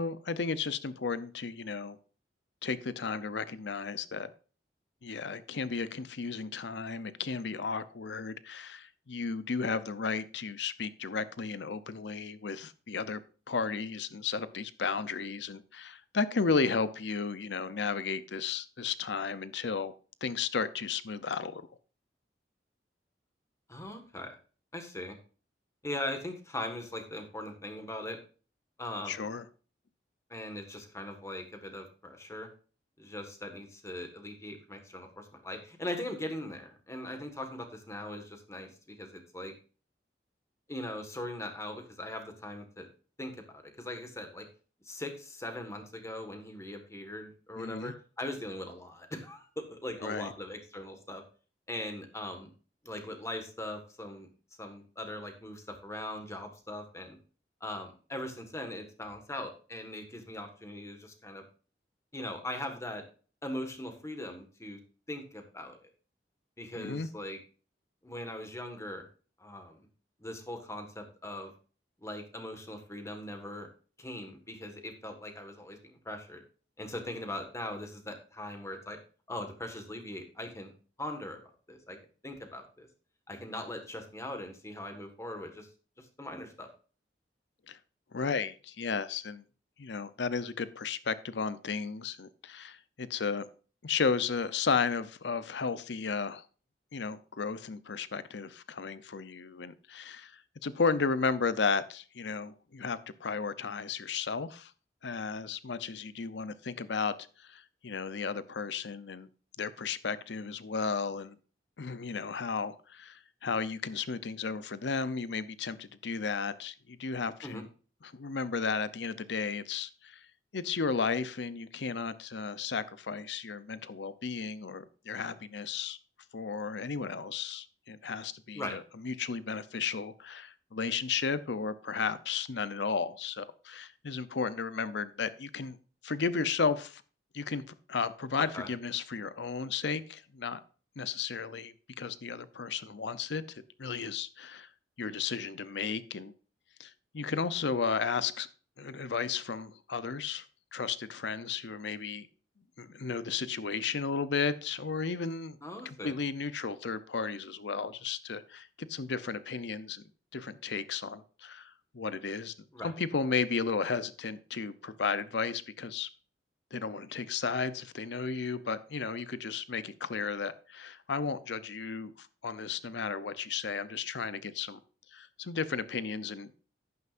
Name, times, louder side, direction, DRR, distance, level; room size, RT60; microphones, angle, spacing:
voice 1, 0.0-2.0 2.6-4.3 5.0-13.2 13.5-19.9 20.2-21.6 29.1-29.4 47.6-47.9 50.0-50.3 66.7-67.1 87.7-87.8 88.1-89.4 89.8-93.4 93.8-96.4 96.9-104.7 105.0-107.1 107.4-109.3 109.6-111.4 111.8-117.7 118.0-120.2 120.5-126.0 126.3-135.8 136.0-137.0 137.3-137.6 137.9-140.6 141.0-144.7 145.0-146.3 146.8-148.5 148.8-150.4 150.7-152.3 152.8-155.6 155.8-160.0 160.3-162.5 162.8-166.1 166.7-174.8 175.1-176.7, left 5 dB, 75° left, 15 dB, 0.7 m, -34 dB
voice 2, 23.7-24.3 24.7-25.2 25.8-28.2 28.8-29.3 30.3-32.5 33.0-39.5 40.7-42.9 43.2-44.5 44.9-51.2 51.7-52.5 52.9-54.3 54.6-57.2 57.6-61.4 62.1-63.0 63.4-64.8 65.1-65.8 66.6-67.4 68.0-69.0 69.4-69.8 70.2-71.5 72.0-73.7 74.0-76.4 76.8-79.0 79.3-80.7 81.0-81.4 81.7-82.0 82.2-82.9 83.3-85.7 86.0-86.7 117.4-117.6 128.5-128.7 138.5-138.7 155.6-156.1 162.7-162.9, left 1 dB, 15° left, 5 dB, 1.6 m, -40 dB
11.0 x 9.5 x 2.6 m, 0.37 s
head